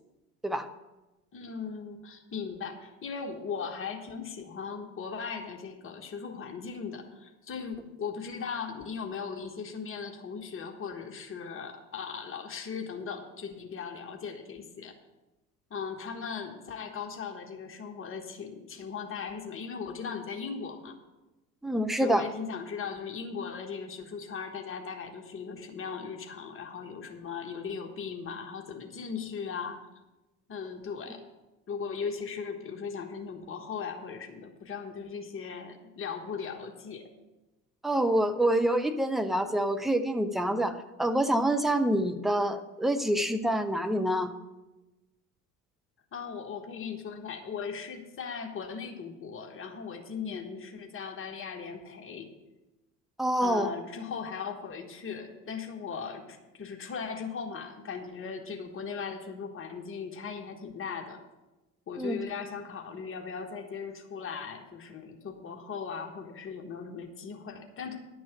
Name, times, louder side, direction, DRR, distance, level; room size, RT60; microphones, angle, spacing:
voice 1, 1.3-15.0 15.7-21.0 22.0-29.8 30.5-31.2 31.7-37.1 46.1-52.3 53.4-61.2 61.9-68.0, left 6 dB, 25° left, 3 dB, 1.4 m, -38 dB
voice 2, 21.6-22.3 37.8-44.3 53.2-53.7 62.0-62.2, right 1 dB, ahead, 8 dB, 0.4 m, -26 dB
10.0 x 6.2 x 7.6 m, 1.1 s
figure-of-eight pair, 65°, 49 cm